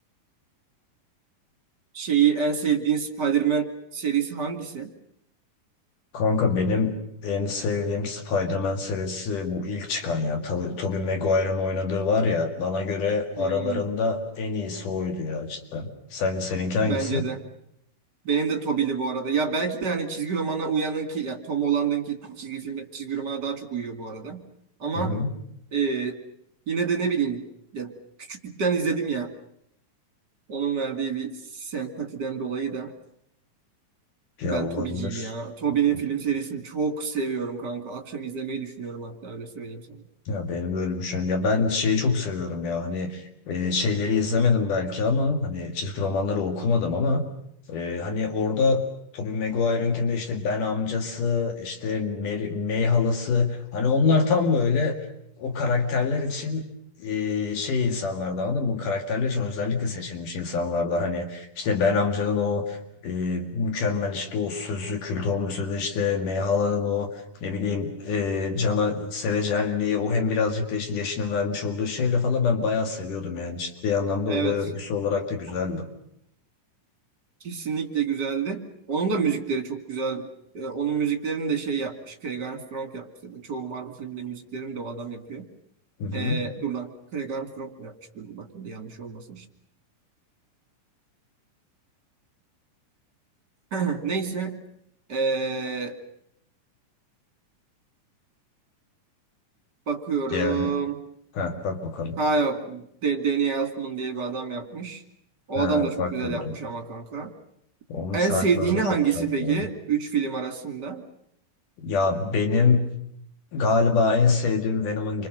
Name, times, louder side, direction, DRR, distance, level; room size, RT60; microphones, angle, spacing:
voice 1, 1.9-4.9 13.4-13.9 16.8-17.4 18.2-24.4 24.8-25.2 25.7-26.2 26.7-27.4 27.7-27.9 28.2-29.3 30.5-32.9 34.4-40.0 74.3-74.5 77.4-78.6 78.9-80.3 80.5-85.4 86.1-89.4 93.7-94.6 95.1-95.9 99.9-101.0 102.2-105.0 105.5-107.3 108.1-111.0, right 6 dB, 35° right, 5 dB, 2.9 m, -28 dB
voice 2, 6.1-7.0 7.2-17.3 25.0-25.3 34.4-35.3 35.9-36.0 40.3-47.2 47.7-48.8 49.1-55.0 55.4-56.6 57.0-62.8 63.0-75.9 86.0-86.4 100.3-100.7 101.3-102.2 105.5-106.5 107.9-108.8 109.2-109.7 111.8-112.8 113.5-115.3, left 4 dB, 70° left, 5 dB, 3.6 m, -25 dB
28.5 x 25.0 x 6.6 m, 0.72 s
omnidirectional pair, 3.8 m